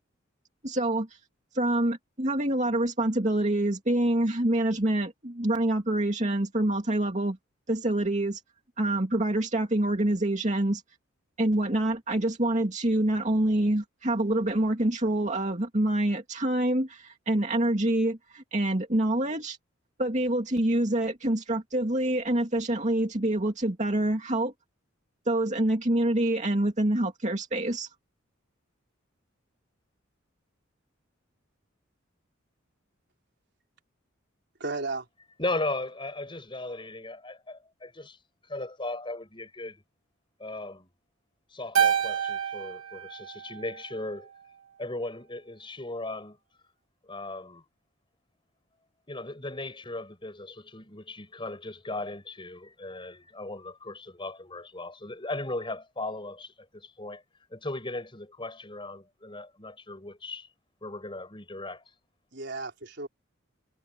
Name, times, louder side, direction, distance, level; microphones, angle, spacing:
voice 1, 0.6-1.1 1.5-7.4 7.7-8.4 8.8-10.8 11.4-19.6 20.0-24.5 25.3-27.9, right 1 dB, 35° right, 2.4 m, -26 dB
voice 2, 34.6-35.1 62.3-63.1, right 3 dB, 55° right, 4.2 m, -34 dB
voice 3, 35.4-39.8 40.4-40.9 41.5-44.3 44.8-46.4 47.0-47.6 49.1-57.2 57.5-60.5 60.8-61.9, left 2 dB, 25° left, 6.8 m, -37 dB
Keyboard (musical), 41.7-44.3, right 8 dB, 90° right, 2.3 m, -28 dB
head